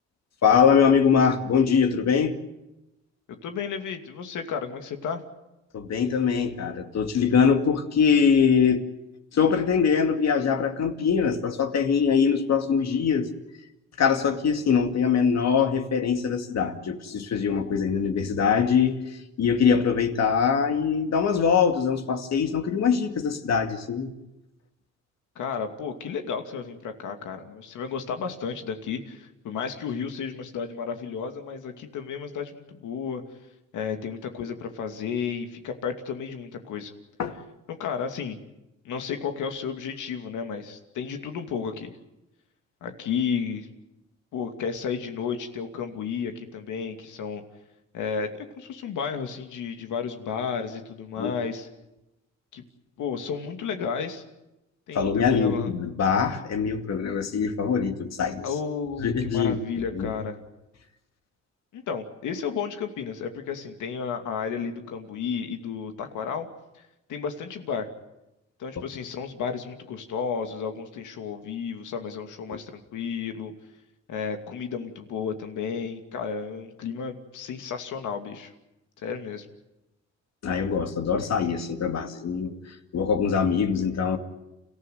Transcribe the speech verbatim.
Fala, meu amigo Marco. Bom dia, tudo bem? Eu tô bem, Levito. E você, cara, como é que você tá? Tô bem também, cara. Tô te ligando porque estou pretendendo viajar para Campinas, para sua terrinha aí nos próximos dias. Cara, só que assim, não tenho a menor referência da cidade. Eu preciso fazer uma coisa aí na universidade e eu queria aproveitar e dar umas voltas, dar uns passeios. Então, eu queria umas dicas da cidade, assim. Cara, pô, que legal que você vai vir pra cá, cara. Você vai gostar bastante daqui. Por mais que o Rio seja uma cidade maravilhosa, mas aqui também é uma cidade muito boa. É, tem muita coisa pra fazer e fica perto também de muita coisa. Então, cara, assim, não sei qual que é o seu objetivo, né? Mas tem de tudo um pouco aqui. Aqui, pô, quer sair de noite, tem o Cambuí aqui também, que são. É, é como se fosse um bairro, assim, de, de vários bares e tudo mais. Que, pô, são muito legais. Tem Falou minha também a, língua. Bar é meu programa assim, favorito de saídas. oh, que De- maravilha, cara. Então, esse é o bom de Campinas. É porque assim, tem a, a área ali do Cambuí e do Taquaral, tem bastante bar. Então, tipo assim, são uns bares muito gostosos, alguns têm show ao vivo, sabe? Mas é um show mais tranquilo, é, comida muito boa também. Cara, é um clima sensacional, bicho. Sério mesmo. Ah, eu gosto, adoro sair assim para barzinho. Vou com alguns amigos, então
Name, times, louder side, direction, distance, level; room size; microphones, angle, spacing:
voice 1, 0.4-2.4 5.7-8.9 9.3-13.3 14.0-24.1 37.2-37.4 51.2-51.3 54.9-58.5 59.0-59.6 59.9-60.1 68.8-68.9 72.5-72.6 80.4-82.6 82.9-84.2, left 6 dB, 60° left, 2.4 m, -23 dB
voice 2, 3.4-5.2 25.4-33.2 33.7-36.9 37.7-38.4 38.8-41.9 42.8-43.7 44.3-47.4 47.9-51.7 52.5-52.6 53.0-54.2 54.9-55.7 58.4-60.4 61.7-66.5 66.7-66.8 67.1-67.9 68.6-73.5 74.1-78.5 79.0-79.5, left 6 dB, 80° left, 2.6 m, -32 dB
30.0 x 14.5 x 9.4 m
cardioid pair, 90°, 30 cm